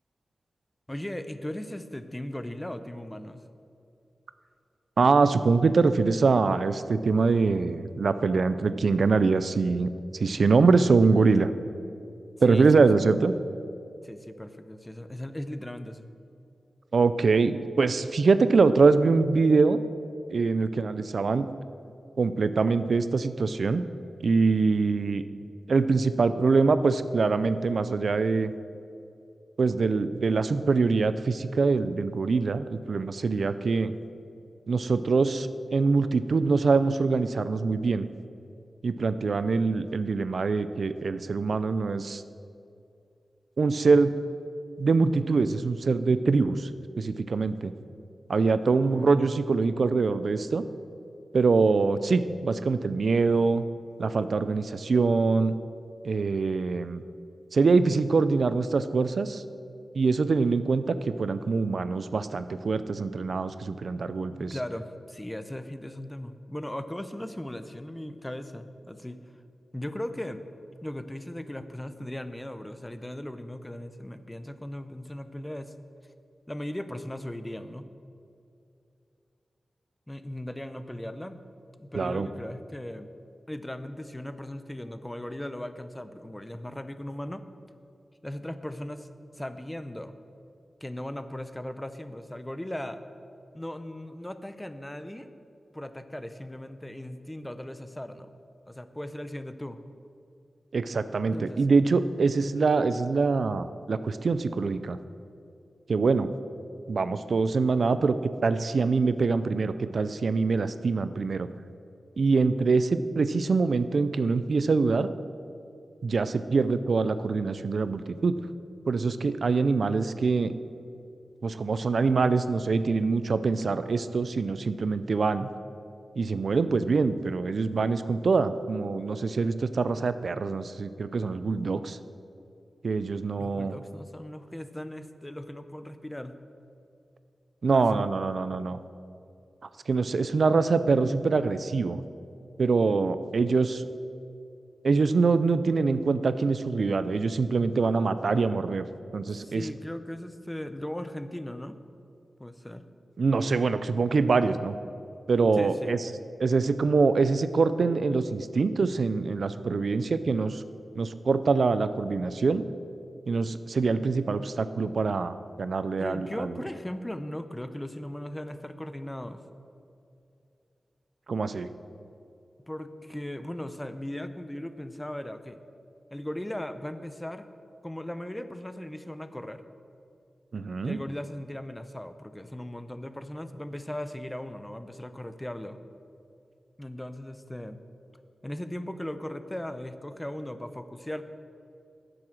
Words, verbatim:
Oye, ¿y tú eres este Team Gorila o Team Humanos? Ah, supongo que te refieres a este tema de la pelea entre quién ganaría, si, si cien hombres o un gorila. ¿Te Sí, refieres a sí, eso, sí. cierto? Sí, sí, perfecto. Sí, eso- es, es literalmente eso. Ok, pues fíjate que la otra vez vi un video en el que analizaban completamente esta situación y el principal problema, pues claramente más allá de, pues, del- de la superioridad física del, del gorila, el problema sería que nosotros en multitud no sabemos organizarnos muy bien y planteaban el, el dilema de que el ser humano no es un ser de multitudes, es un ser de tribus específicamente. Había todo un rollo psicológico alrededor de esto, pero sí, básicamente el miedo, la falta de organización. eh, Sería difícil coordinar nuestras fuerzas y eso teniendo en cuenta que fueran como humanos bastante fuertes, entrenados, que supieran dar golpes. Claro, sí, ese definitivamente es un tema. Bueno, acabo de hacer una simulación en mi cabeza, así. Yo creo que lo que tú dices de que las personas tendrían miedo, bro. O sea, literalmente lo primero que también se me piensa cuando pienso en una pelea es... La mayoría de personas huirían, ¿no? No intentarían no pelearla. Pero yo lo que Claro. creo es que, literalmente, si una persona está yendo como el gorila lo va a alcanzar, porque un gorila es más rápido que un humano, las otras personas sabiendo que no van a poder escapar para siempre. O sea, el gorila no, no ataca a nadie por atacar, es simplemente instinto o tal vez azar, ¿no? O sea, puede ser el siguiente tú. Exactamente. Entonces, Y de sí. hecho, esa es la, esa es la, la cuestión psicológica. Que bueno, vamos todos en manada, pero ¿qué tal si a mí me pegan primero? ¿Qué tal si a mí me lastiman primero? Y entre ese preciso momento en que uno empieza a dudar, ya se pierde toda la coordinación de la multitud. Por eso es que hay animales que, pues como son animales, no se detienen mucho a pensar esto, sino simplemente van y si mueren, pues bien, pero ellos van es con toda. Como no sé si has visto esta raza de perros, no sé si creo que son los bulldogs, que ellos Los bulldogs no, no son los que están, este, los que no pueden respirar. ¿O no, no, sí? no, no, no, no, no. Es que no sé, es una raza de perro súper agresivo, pero ellos, ellos no, no tienen en cuenta quién es su rival, ellos simplemente van a matar y a morder. Entonces Sí, es, creo que es este lobo argentino, ¿no? Puede ser. no sé, bueno, que supongo que hay varios, ¿no? Sí, Pero sí. es, es ese como, es ese corte en, en los instintos, en, en la supervivencia que nos, nos corta la, la coordinación y nos sería el principal obstáculo para ganarle Pero al, yo, por al, ejemplo, no creo que los inhumanos deban estar coordinados. ¿cómo así? Porque, bueno, o sea, mi idea cuando yo lo pensaba era, ok, el gorila va a empezar, como la mayoría de personas al inicio van a correr. Y el Ujú. gorila se sentirá amenazado, porque son un montón de personas, va a empezar a seguir a uno, ¿no? Va a empezar a corretearlo. Entonces, este, en ese tiempo que lo corretea, escoge a uno para focusear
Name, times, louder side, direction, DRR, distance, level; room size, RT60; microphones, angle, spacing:
voice 1, 0.9-3.4 12.4-12.7 13.1-13.2 14.0-16.1 48.8-49.4 64.3-69.2 69.7-70.4 70.8-75.7 76.5-77.9 80.1-81.4 81.8-83.1 83.5-87.4 88.2-89.1 89.3-90.1 90.8-93.0 93.5-95.3 95.7-98.3 98.7-99.8 101.3-101.6 133.4-136.4 137.7-138.1 149.3-151.8 152.4-152.9 155.6-156.0 166.0-169.4 172.7-175.6 176.1-177.5 177.8-179.6 180.8-185.8 186.8-187.8 188.4-191.2, left 1 dB, 10° left, 10 dB, 0.6 m, -38 dB
voice 2, 5.0-11.5 12.4-13.3 16.9-19.8 20.3-21.5 22.2-23.8 24.2-25.2 25.7-28.5 29.6-33.9 34.7-38.1 38.8-42.2 43.6-44.1 44.8-46.7 47.0-47.7 48.3-50.6 51.3-53.6 54.0-55.5 56.0-57.0 57.5-59.4 59.9-64.6 81.9-82.3 100.7-105.0 105.9-106.3 106.9-111.5 112.2-115.1 116.0-118.4 118.9-120.5 121.4-125.5 126.2-132.0 132.8-133.7 137.6-138.8 139.9-142.0 142.6-143.9 144.8-148.9 149.1-149.7 153.2-154.8 155.3-156.0 156.4-160.6 161.0-162.6 163.3-166.6 171.3-171.7 180.5-181.0, right 4 dB, 70° right, 12 dB, 0.4 m, -24 dB
9.6 x 7.7 x 6.4 m, 2.5 s
wide cardioid pair, 80°, 0 cm